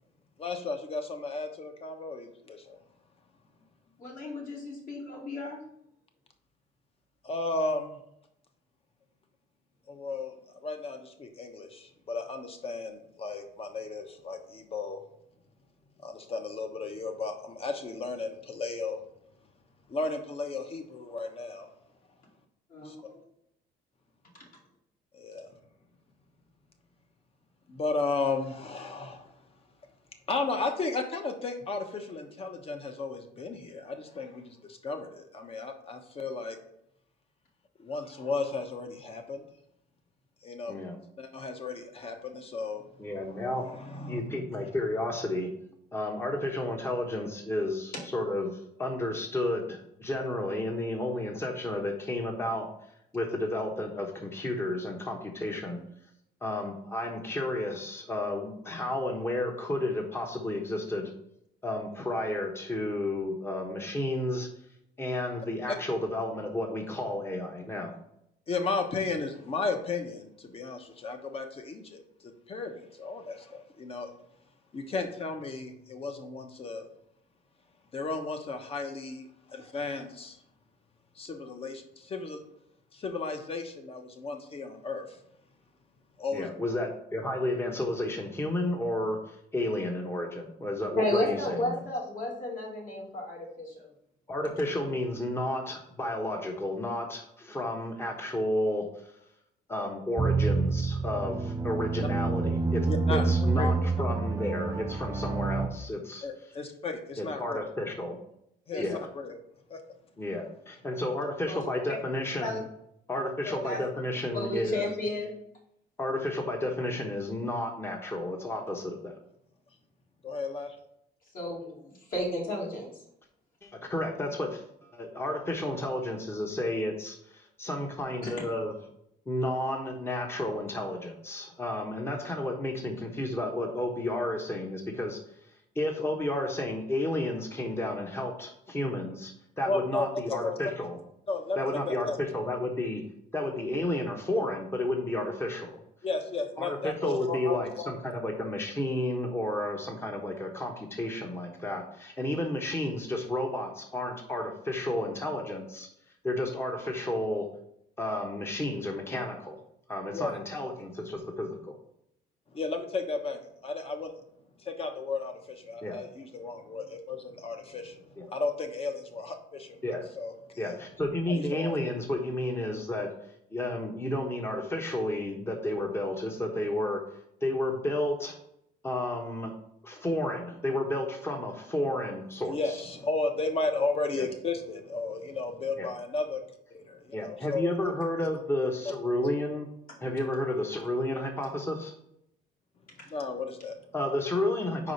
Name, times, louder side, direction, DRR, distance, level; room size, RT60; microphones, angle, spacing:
voice 1, 0.4-2.8 7.2-8.0 9.9-15.0 16.0-19.0 19.9-21.7 22.8-23.0 25.1-25.5 27.7-29.4 30.3-36.6 37.8-39.5 40.4-40.8 41.2-44.7 65.7-65.8 68.5-74.1 74.7-76.9 77.9-80.4 81.1-82.4 82.9-85.2 86.2-86.5 102.9-103.7 106.2-107.6 108.7-108.8 109.1-109.3 109.7-109.8 120.2-120.8 139.7-140.7 141.3-142.2 146.0-147.9 160.1-160.3 162.5-164.1 164.6-169.8 170.2-170.8 171.3-171.8 182.5-186.4 186.7-187.7 188.2-188.3 189.2-189.3 193.1-193.8, left 3 dB, 35° left, 6 dB, 1.1 m, -34 dB
voice 2, 4.0-5.6 22.7-23.2 91.0-93.9 108.7-108.8 111.5-111.7 112.4-112.6 113.5-113.8 114.3-115.3 121.3-122.9 128.2-128.3, left 1 dB, 55° left, -2 dB, 2.5 m, -33 dB
voice 3, 43.0-43.6 44.1-45.5 45.9-52.7 53.1-55.8 56.4-61.1 61.6-64.5 65.0-68.0 86.3-91.8 94.3-98.9 99.7-102.8 103.1-106.2 107.2-108.2 108.8-109.0 110.2-112.6 113.1-114.9 116.0-119.1 123.6-124.6 124.9-128.7 129.3-135.2 135.8-139.3 139.6-141.0 141.6-143.0 143.3-145.8 146.6-155.9 156.2-157.4 158.0-159.6 159.9-161.7 165.8-166.0 168.2-168.3 169.8-170.0 170.6-173.1 173.5-177.0 177.4-178.3 178.8-179.5 179.8-182.8 185.8-185.9 187.1-189.7 190.0-191.9 193.9-194.9, left 1 dB, 15° left, 2 dB, 1.0 m, -32 dB
sound 1, 100.2-105.7, right 4 dB, 20° right, 0.5 m, -28 dB
4.9 x 4.7 x 5.4 m, 0.75 s
cardioid pair, 110°, 17 cm